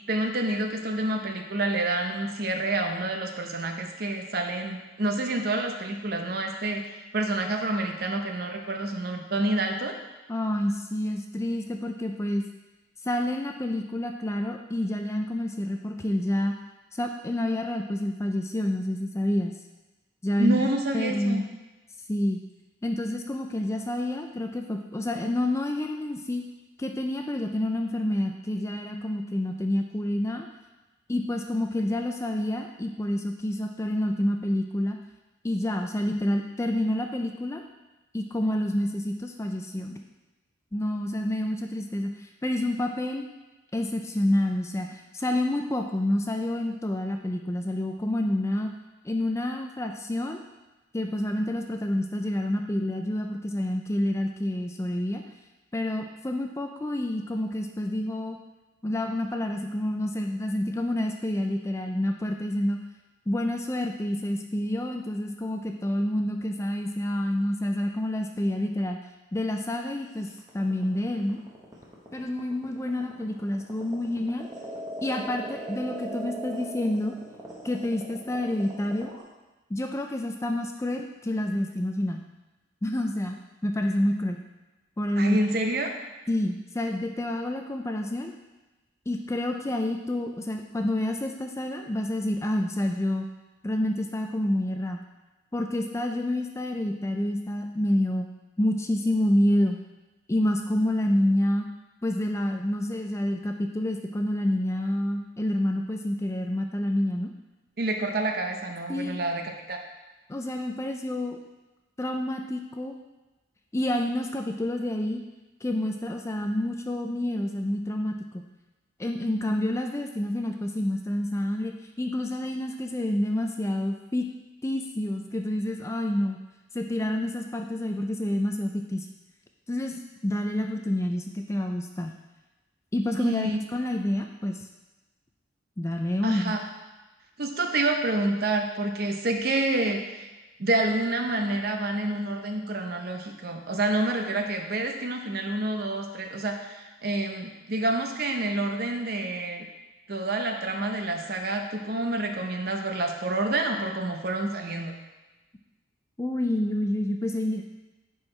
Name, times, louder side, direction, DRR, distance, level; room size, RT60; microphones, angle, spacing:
voice 1, 0.1-10.0 20.4-21.4 85.2-85.9 107.8-109.8 133.2-133.6 136.2-136.6 137.4-140.3 140.6-149.7 150.1-154.9, right 2 dB, 50° right, 4 dB, 0.7 m, -28 dB
voice 2, 10.3-12.4 13.0-16.5 16.9-19.6 20.2-20.7 20.9-21.4 22.1-22.4 22.8-26.4 26.8-30.5 31.1-35.0 35.4-37.6 38.1-40.0 40.7-43.2 43.7-48.7 49.0-50.4 50.9-55.2 55.7-58.4 58.8-62.8 63.3-69.0 69.3-70.3 70.5-71.4 72.1-74.5 75.0-77.1 77.6-79.1 79.7-82.2 82.8-84.4 85.0-85.4 86.3-88.3 89.1-93.3 93.6-95.0 95.5-98.3 98.6-99.8 100.3-101.7 102.0-107.3 108.9-109.2 110.3-111.4 112.0-113.0 113.7-115.2 115.6-118.4 119.0-124.2 124.6-126.4 126.7-129.1 129.7-132.1 132.9-134.6 135.8-136.5 156.2-157.6, left 1 dB, 15° left, 4 dB, 0.3 m, -28 dB
sound 1, 70.3-79.2, right 2 dB, 20° right, 1.0 m, -39 dB
10.0 x 4.6 x 3.2 m, 1.1 s
head